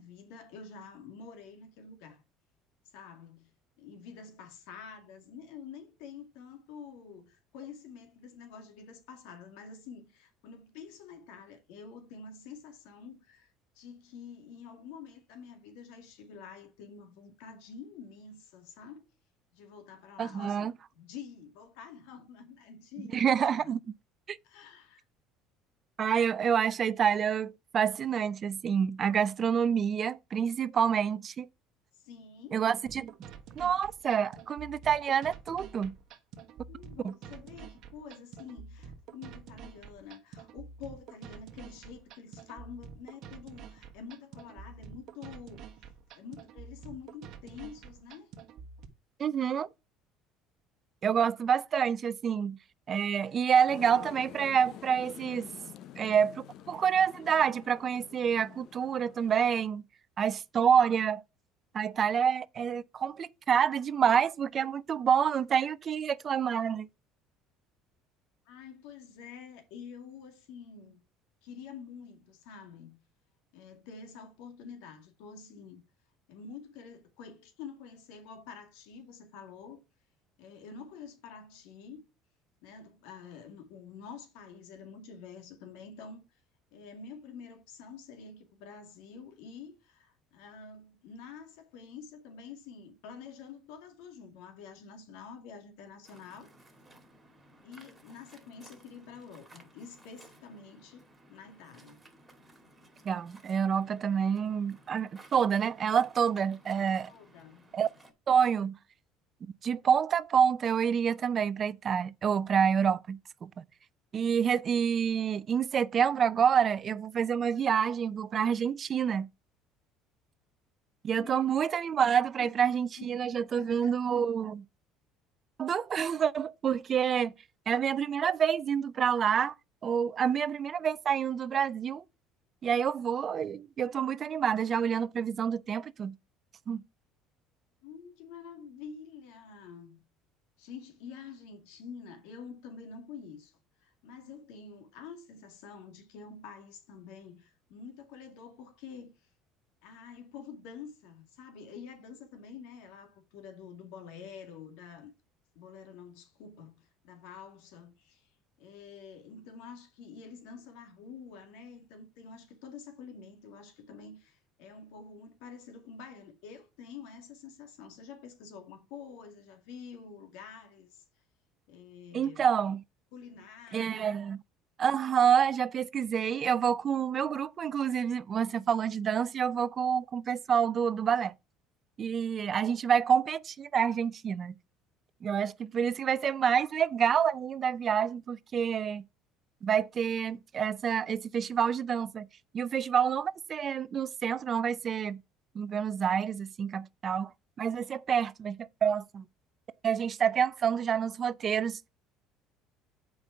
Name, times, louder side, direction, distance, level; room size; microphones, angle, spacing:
voice 1, 0.0-2.2 2.9-3.5 3.8-19.0 19.5-23.7 24.4-25.0 32.0-32.6 36.7-45.9 46.1-48.3 68.5-71.0 71.4-73.0 73.5-75.8 76.3-79.8 80.4-82.1 82.6-86.2 86.7-96.5 97.6-102.0 107.1-107.7 121.2-121.5 122.4-122.7 123.0-123.1 123.5-124.0 137.8-140.0 140.6-149.3 149.8-155.1 155.6-158.3 158.6-171.0 171.7-172.5 173.1-174.3, left 6 dB, 80° left, 2.2 m, -48 dB
voice 2, 20.2-20.7 23.1-23.8 24.3-24.4 26.0-31.5 32.5-33.1 33.6-35.9 37.0-37.1 49.2-49.7 51.0-52.6 52.9-55.5 56.0-59.8 60.2-61.2 61.7-66.9 103.0-107.1 107.7-107.9 108.3-108.8 109.6-113.6 114.1-119.3 121.0-124.6 125.6-127.3 127.7-129.5 129.8-132.0 132.6-136.2 136.7-136.8 172.1-172.8 173.7-174.4 174.8-181.3 182.0-184.5 185.2-189.0 189.6-192.3 192.5-195.2 195.5-197.3 197.6-199.2 199.8-201.8, right 7 dB, 40° right, 0.5 m, -28 dB
sound 1, 32.9-48.9, right 6 dB, 60° right, 1.4 m, -48 dB
sound 2, 53.7-59.7, left 10 dB, 60° left, 0.8 m, -49 dB
Waves surf, 96.0-108.1, right 1 dB, 10° right, 2.1 m, -58 dB
7.8 x 5.4 x 4.6 m
supercardioid pair, 110°, 0 cm